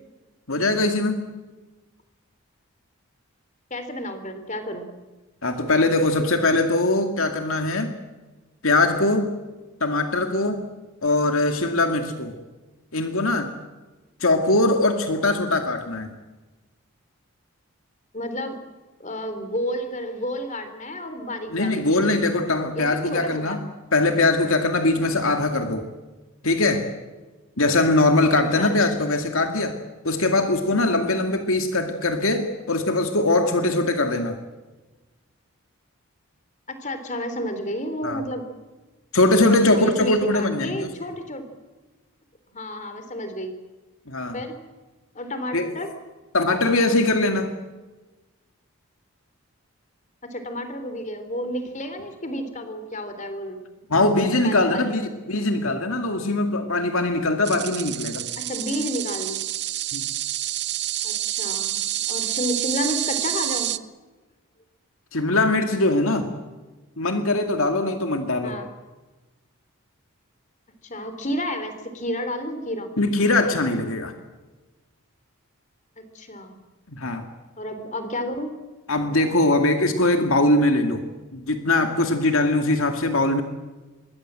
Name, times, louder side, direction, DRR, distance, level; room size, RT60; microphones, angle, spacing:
voice 1, 0.5-1.2 5.4-7.9 8.6-9.4 9.8-10.6 11.0-12.4 12.9-13.5 14.2-16.1 21.5-23.6 23.9-25.9 26.4-26.9 27.6-29.8 30.0-34.4 38.0-38.2 39.1-40.9 44.1-44.4 45.5-45.7 46.3-47.5 53.9-58.2 59.9-60.0 65.1-66.3 67.0-68.6 73.0-74.1 76.9-77.2 78.9-81.0 81.3-83.4, left 2 dB, 70° left, 5 dB, 2.3 m, -21 dB
voice 2, 3.7-4.9 18.1-18.6 19.0-21.9 22.7-23.6 28.6-28.7 36.7-38.4 39.4-41.4 42.5-43.5 44.3-44.5 45.1-45.9 50.3-53.6 54.4-55.0 58.4-59.4 61.0-63.7 68.4-68.7 70.8-72.9 76.0-76.6 77.6-78.5, equal, 35° left, 9 dB, 3.6 m, -31 dB
sound 1, 57.4-63.8, right 13 dB, 50° right, 0.8 m, -28 dB
26.0 x 22.5 x 7.7 m, 1.2 s
head